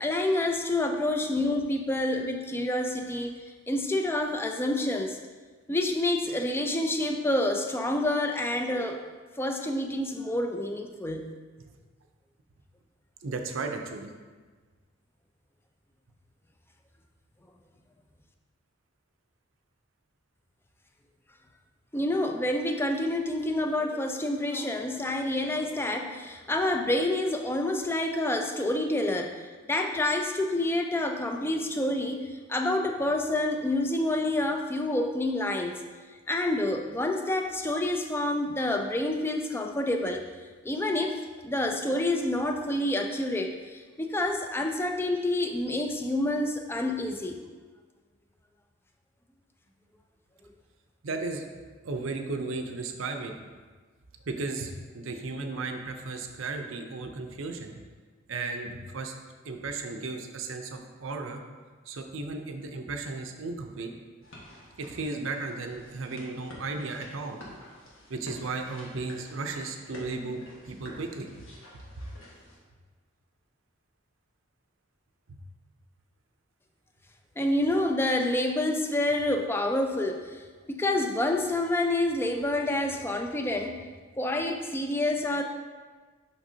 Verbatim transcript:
allowing us to approach new people with curiosity instead of assumptions, which makes a relationship uh, stronger and uh, first meetings more meaningful. That's right, actually. You know, when we continue thinking about first impressions, I realize that our brain is almost like a storyteller that tries to create a complete story about a person using only a few opening lines. And uh, once that story is formed, the brain feels comfortable, even if the story is not fully accurate, because uncertainty makes humans uneasy. That is a very good way to describe it because the human mind prefers clarity over confusion, and first impression gives a sense of order. So, even if the impression is incomplete, it feels better than having no idea at all, which is why our brains rushes to label people quickly. And you know, the labels were powerful because once someone is labeled as confident, quiet, serious, or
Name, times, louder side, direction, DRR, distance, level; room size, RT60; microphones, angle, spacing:
voice 1, 0.0-3.4 3.7-5.2 5.7-9.0 9.4-11.3 21.9-35.8 36.3-40.3 40.6-41.2 41.4-47.4 77.4-83.8 84.2-85.4, left 1 dB, 10° left, 4 dB, 0.4 m, -28 dB
voice 2, 13.2-14.1 51.0-51.4 51.8-53.4 54.3-57.8 58.3-59.1 59.4-61.4 61.9-63.9 64.8-67.4 68.1-71.3 75.3-75.4, right 3 dB, 75° right, 4 dB, 0.6 m, -35 dB
sound 1, 64.2-72.6, left 1 dB, 80° left, 1.4 m, -49 dB
6.1 x 5.9 x 2.8 m, 1.4 s
head